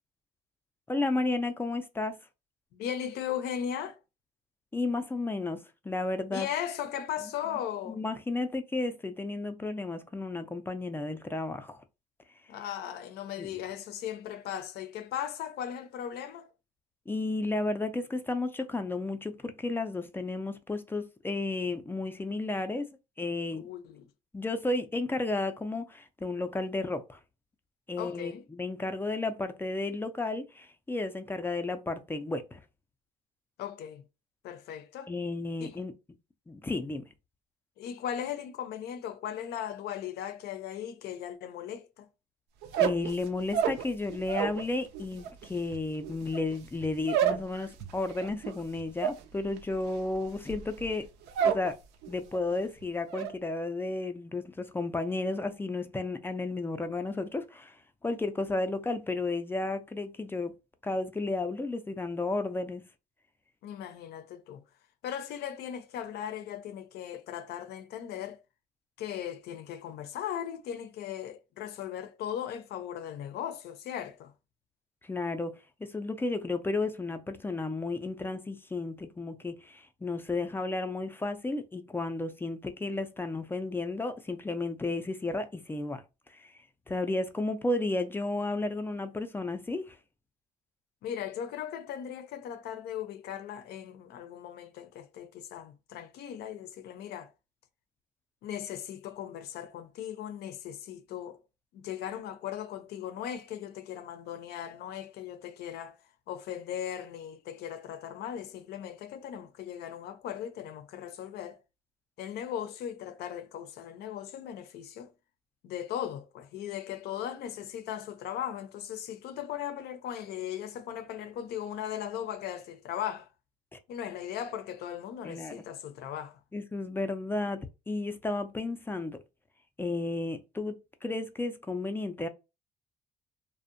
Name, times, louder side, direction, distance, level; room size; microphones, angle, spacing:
voice 1, 0.9-2.2 4.7-6.5 7.9-11.8 13.4-13.5 17.1-22.9 23.2-23.6 24.3-27.2 27.9-32.6 35.1-35.9 36.5-37.0 42.8-51.0 51.5-51.8 52.1-60.5 60.8-62.8 75.0-75.6 75.8-86.0 86.3-86.5 86.9-90.0 123.7-123.8 125.2-125.5 126.5-129.2 129.8-132.3, left 2 dB, 15° left, 0.3 m, -33 dB
voice 2, 2.7-4.0 6.3-8.0 12.5-16.5 23.5-24.1 28.0-28.5 33.6-34.0 34.4-35.1 35.6-35.8 37.8-42.1 63.6-64.6 65.0-68.4 69.0-74.3 91.0-97.3 98.4-101.4 101.7-106.0 106.3-111.6 112.2-115.1 115.6-123.3 123.9-126.4, left 10 dB, 70° left, 0.5 m, -38 dB
sound 1, 42.6-44.6 44.9-51.7 52.0-52.5 52.8-53.3, right 8 dB, 80° right, 0.5 m, -31 dB
2.5 x 2.1 x 2.5 m
cardioid pair, 110°, 17 cm